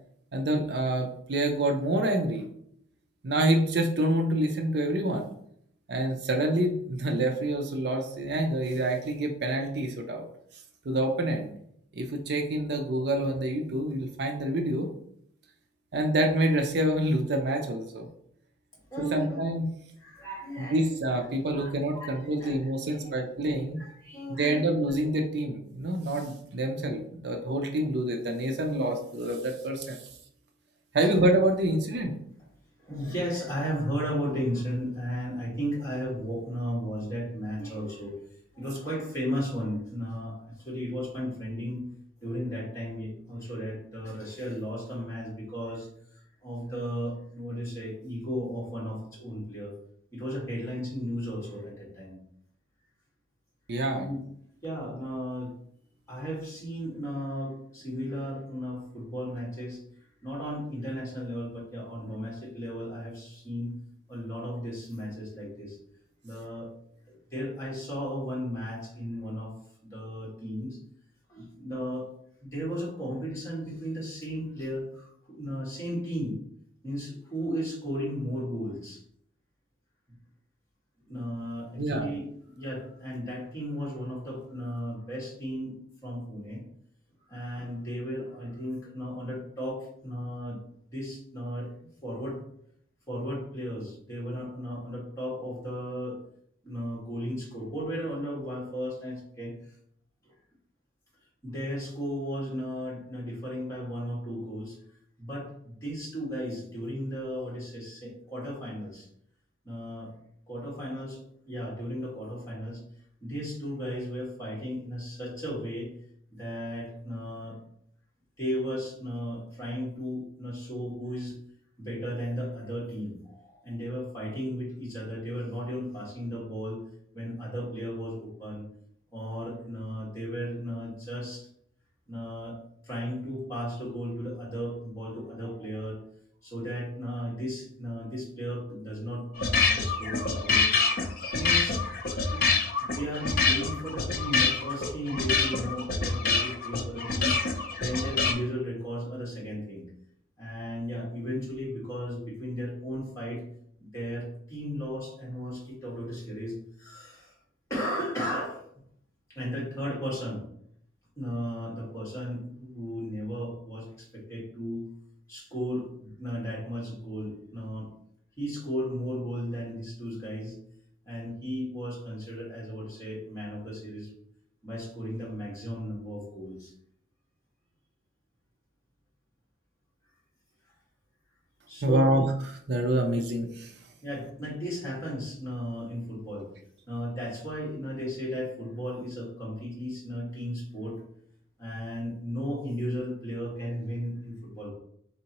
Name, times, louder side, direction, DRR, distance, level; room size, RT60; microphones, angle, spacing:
voice 1, 0.3-2.4 3.2-5.3 5.9-10.2 10.9-11.5 11.9-14.9 15.9-18.1 19.1-19.6 20.7-23.8 24.4-30.0 30.9-32.2 53.7-54.1 81.8-82.1 181.8-182.2 182.7-183.7, right 1 dB, 55° right, 4 dB, 0.5 m, -27 dB
voice 2, 18.9-19.4 20.0-21.2 21.5-23.1 23.8-24.6 32.8-38.2 38.5-41.8 42.2-49.7 50.1-52.2 53.9-54.2 54.6-55.5 56.1-59.8 60.2-63.7 64.1-65.8 66.2-66.7 67.1-69.5 69.8-70.8 71.3-72.1 72.4-76.4 76.8-79.0 81.1-86.6 87.3-90.6 90.9-91.7 92.0-92.4 93.1-96.2 96.6-99.7 100.2-100.3 101.4-104.8 105.2-109.1 109.6-110.1 110.5-112.8 113.2-115.9 116.3-117.6 118.4-121.4 121.8-126.8 127.1-128.6 129.1-131.5 132.1-132.6 132.8-136.0 136.4-140.7 141.3-141.8 142.3-142.4 142.8-147.4 147.8-149.8 150.4-153.4 153.9-157.4 157.7-158.6 159.3-160.4 161.1-164.8 165.3-167.9 168.4-170.6 171.0-174.1 174.6-176.7 181.7-182.0 184.0-186.5 186.9-191.0 191.6-194.7, equal, 15° left, -6 dB, 1.7 m, -35 dB
sound 1, 139.4-148.3, left 4 dB, 50° left, 0.5 m, -26 dB
4.1 x 3.7 x 2.9 m, 0.68 s
head